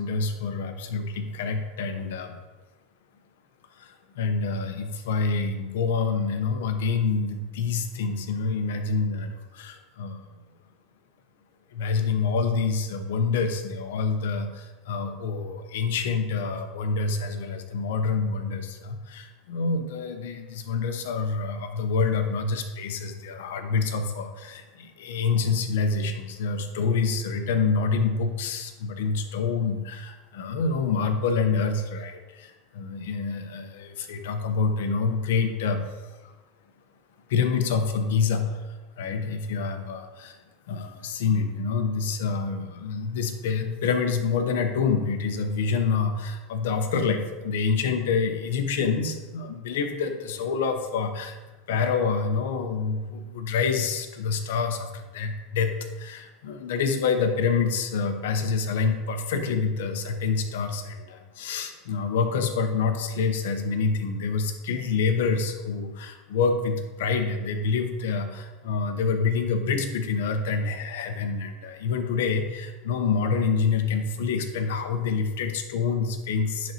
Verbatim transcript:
Pointers were absolutely correct, and uh, and uh, if I go on, you know, again with these things, you know, imagine, uh, uh, imagining all these uh, wonders, you know, all the uh, oh, ancient uh, wonders as well as the modern wonders. Uh, you know, the, the, these wonders are uh, of the world are not just places; they are heartbeats of uh, ancient civilizations. They are stories written not in books but in stone, uh, you know, marble and earth. Right? Uh, yeah, uh, if we talk about, you know, great. Uh, pyramids of Giza, right? If you have uh, uh, seen it, you know, this uh, this pi- pyramid is more than a tomb. It is a vision uh, of the afterlife. The ancient uh, Egyptians uh, believed that the soul of uh, Pharaoh, uh, you know, would rise to the stars after that death. Uh, that is why the pyramids uh, passages align perfectly with the certain stars, and uh, uh, workers were not slaves as many think. They were skilled laborers who worked with pride. They believed uh, uh, they were building a bridge between earth and heaven. And uh, even today, no modern engineer can fully explain how they lifted stones weighing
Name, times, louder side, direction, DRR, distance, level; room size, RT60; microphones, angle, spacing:
voice 1, 0.0-2.3 3.8-10.2 11.7-35.9 36.2-36.3 37.3-38.6 39.0-40.4 40.7-51.4 51.7-76.7, left 5 dB, 85° left, 6 dB, 0.8 m, -27 dB
10.5 x 4.1 x 2.9 m, 1.2 s
supercardioid pair, 140°, 0 cm